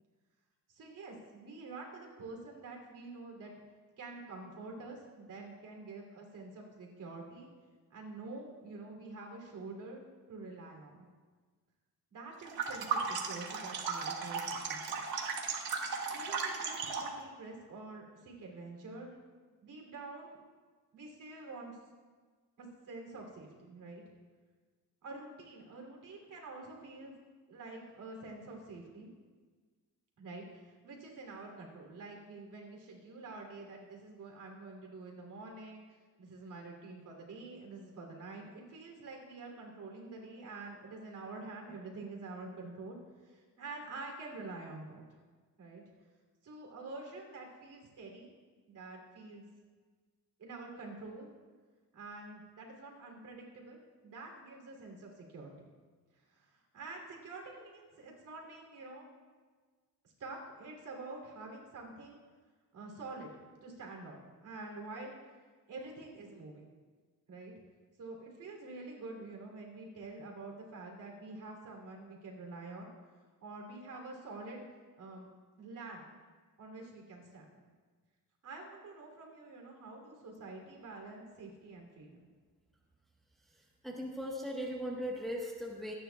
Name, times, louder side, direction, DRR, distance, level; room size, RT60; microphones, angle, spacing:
voice 1, 0.7-3.5 4.0-7.5 7.9-11.1 12.1-15.0 16.1-19.2 19.6-20.4 20.9-21.8 22.6-24.0 25.0-27.1 27.5-29.1 30.2-45.0 45.6-45.8 46.4-48.3 48.7-49.4 50.4-51.3 51.9-55.5 56.1-59.1 60.2-62.2 62.7-63.3 63.6-65.2 65.7-66.7 67.3-67.5 68.0-72.9 73.4-74.7 75.0-76.1 76.6-77.5 78.4-82.3, right 3 dB, 60° right, 1 dB, 3.0 m, -47 dB
sound 1, 12.4-17.2, right 5 dB, 80° right, 1.4 m, -36 dB
voice 2, 83.8-85.9, equal, ahead, -2 dB, 1.2 m, -38 dB
25.0 x 9.9 x 2.3 m, 1.5 s
cardioid pair, 125°, 36 cm